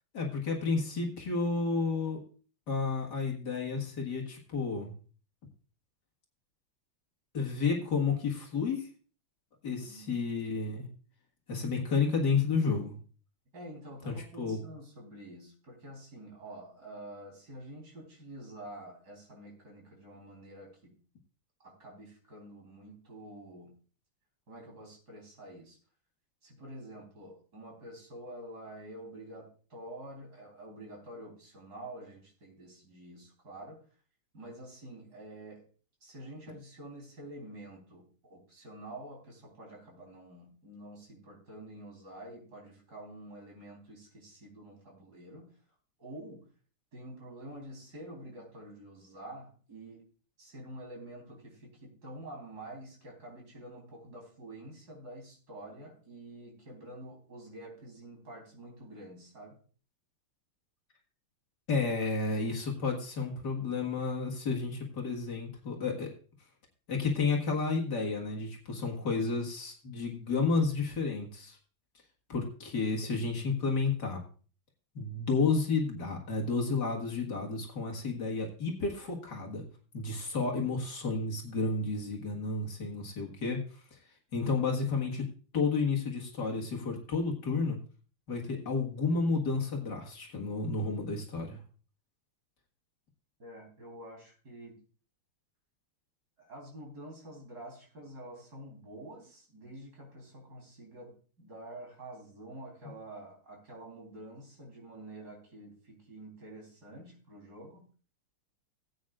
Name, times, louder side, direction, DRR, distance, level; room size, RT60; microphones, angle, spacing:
voice 1, 0.1-2.2 2.7-4.9 7.3-8.9 9.6-10.9 11.5-13.0 14.1-14.6 61.7-66.1 66.9-71.6 72.3-74.2 75.0-79.6 79.9-83.6 83.9-84.0 84.3-85.2 85.5-87.8 88.3-91.6, left 4 dB, 55° left, -1 dB, 2.2 m, -31 dB
voice 2, 13.5-20.9 21.6-23.7 24.5-25.8 26.4-33.8 34.3-35.6 36.0-45.5 46.0-46.4 46.9-50.0 50.4-59.6 93.4-94.8 96.4-107.8, right 1 dB, 45° right, -1 dB, 4.5 m, -48 dB
18.5 x 8.8 x 2.5 m, 0.39 s
omnidirectional pair, 2.3 m